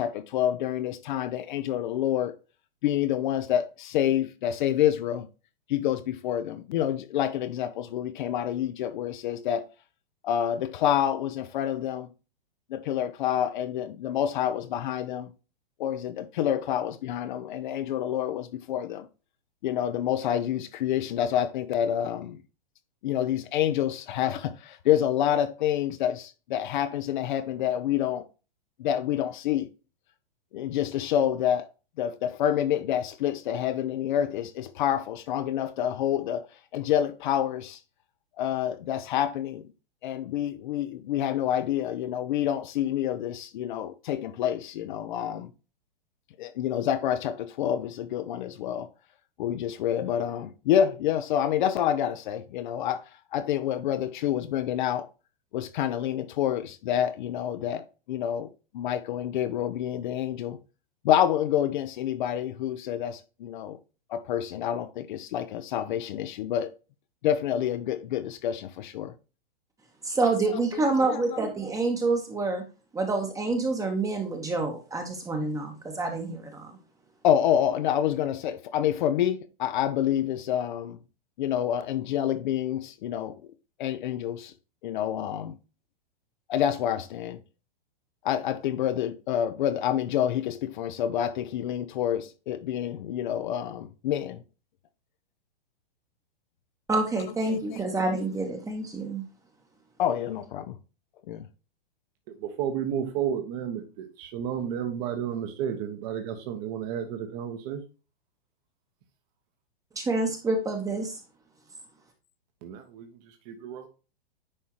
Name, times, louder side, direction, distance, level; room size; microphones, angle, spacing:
voice 1, 0.0-2.4 2.8-5.3 5.7-9.7 10.2-12.1 12.7-15.3 15.8-19.1 19.6-22.4 23.0-28.3 28.8-29.7 30.5-31.7 32.0-36.5 36.7-37.8 38.4-39.6 40.0-45.5 46.4-48.9 49.4-53.0 53.3-55.1 55.5-58.5 58.7-60.6 61.0-63.8 64.1-66.7 67.2-69.1 70.5-70.6 71.1-71.4 77.2-81.0 81.4-83.3 83.8-84.5 84.8-85.5 86.5-87.4 88.2-94.4 97.5-97.8 100.0-100.8 101.3-101.4, left 10 dB, 55° left, 0.6 m, -28 dB
voice 2, 70.0-72.6 72.9-76.8 96.9-99.2 109.9-111.2, right 3 dB, 10° right, 0.9 m, -27 dB
voice 3, 102.4-107.8 112.6-113.9, right 8 dB, 45° right, 1.1 m, -32 dB
9.8 x 3.6 x 2.9 m
hypercardioid pair, 120°, 29 cm